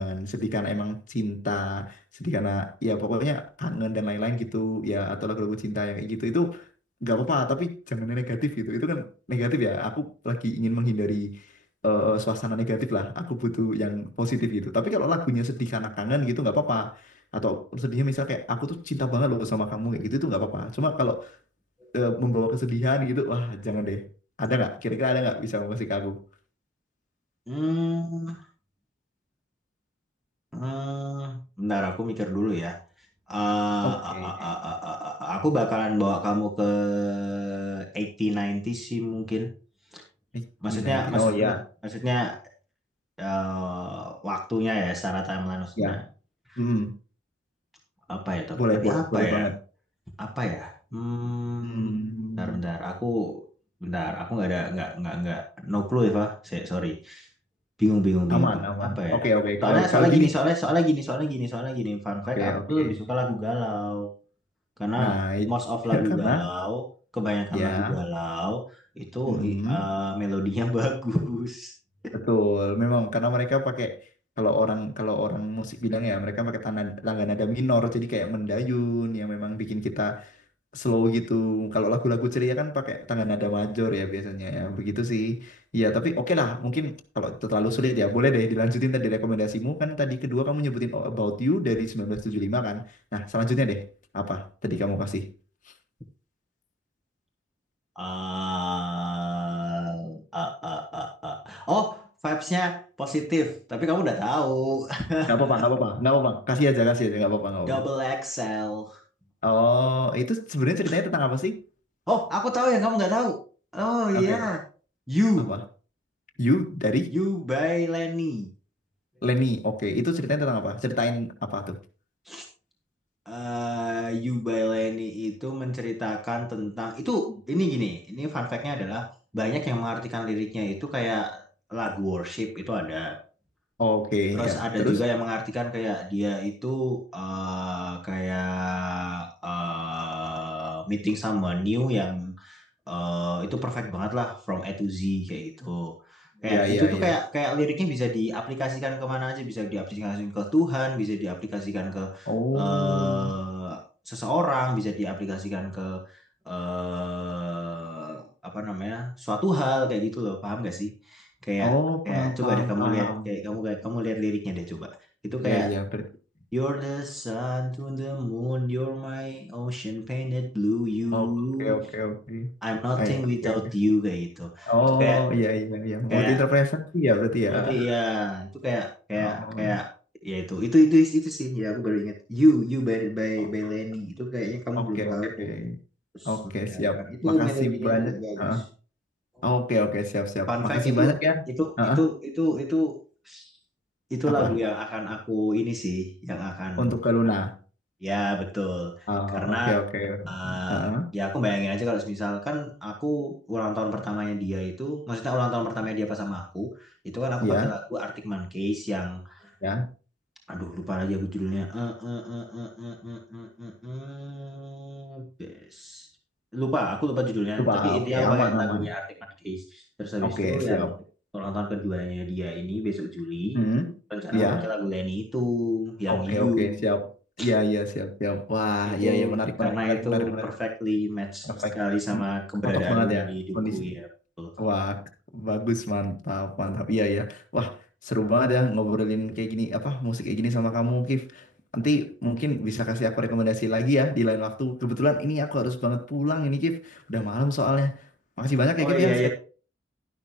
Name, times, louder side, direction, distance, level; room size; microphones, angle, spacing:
voice 1, 0.0-6.6 7.0-11.4 11.8-16.9 17.3-21.3 21.9-24.0 24.4-26.2 33.8-34.3 40.3-40.4 40.7-41.6 45.8-46.0 46.6-46.9 48.5-49.5 51.6-52.6 58.3-60.3 62.3-62.9 65.0-65.5 65.9-66.5 67.5-68.0 69.3-69.8 72.1-74.0 74.4-80.3 80.7-92.8 93.1-93.8 94.1-95.3 105.3-107.8 109.4-111.6 114.1-114.4 115.5-115.6 116.4-117.1 119.2-121.7 133.8-135.0 146.5-147.1 152.3-153.3 161.6-163.3 165.4-166.1 171.1-171.3 171.6-172.5 173.0-173.5 174.7-177.8 179.2-179.8 183.4-183.5 184.8-185.8 186.2-188.7 189.4-191.4 191.8-192.1 194.4-194.5 196.8-197.5 199.1-201.1 207.4-207.7 209.6-209.9 217.6-218.9 220.2-220.9 223.5-223.9 224.3-224.7 226.1-227.0 227.4-230.5 231.4-231.8 232.1-232.2 232.6-233.3 233.5-234.0 234.6-235.0 235.3-237.8 238.0-241.4 241.7-248.0 248.4-249.3, left 1 dB, 45° left, 1.5 m, -26 dB
voice 2, 27.5-28.4 30.5-32.8 33.3-39.5 39.9-40.0 40.6-41.5 41.8-42.4 43.2-46.0 46.5-46.6 48.1-49.5 50.2-52.0 52.4-53.4 53.8-57.3 57.8-59.2 59.6-64.1 64.8-65.2 65.5-66.8 67.1-71.7 72.0-72.1 97.9-105.6 107.7-109.0 110.9-111.0 112.1-113.4 113.7-114.6 115.1-115.6 117.1-118.5 122.2-122.4 123.3-129.1 129.3-131.4 131.7-133.2 134.3-152.3 152.5-161.8 162.0-164.9 165.2-165.7 166.5-171.9 172.6-174.7 175.0-175.2 176.1-176.4 177.5-179.9 180.2-185.5 186.1-186.4 186.7-186.8 187.1-188.6 190.5-191.1 191.6-191.7 192.0-193.0 193.2-193.5 194.1-197.0 198.0-199.8 200.3-209.5 210.5-216.1 216.5-219.0 219.4-220.9 221.3-223.6 224.1-226.8 227.4-227.5 228.9-229.4 229.6-231.5 231.7-234.1 234.4-234.5 248.8-249.3, left 1 dB, ahead, 1.4 m, -28 dB
11.5 x 11.0 x 2.8 m
head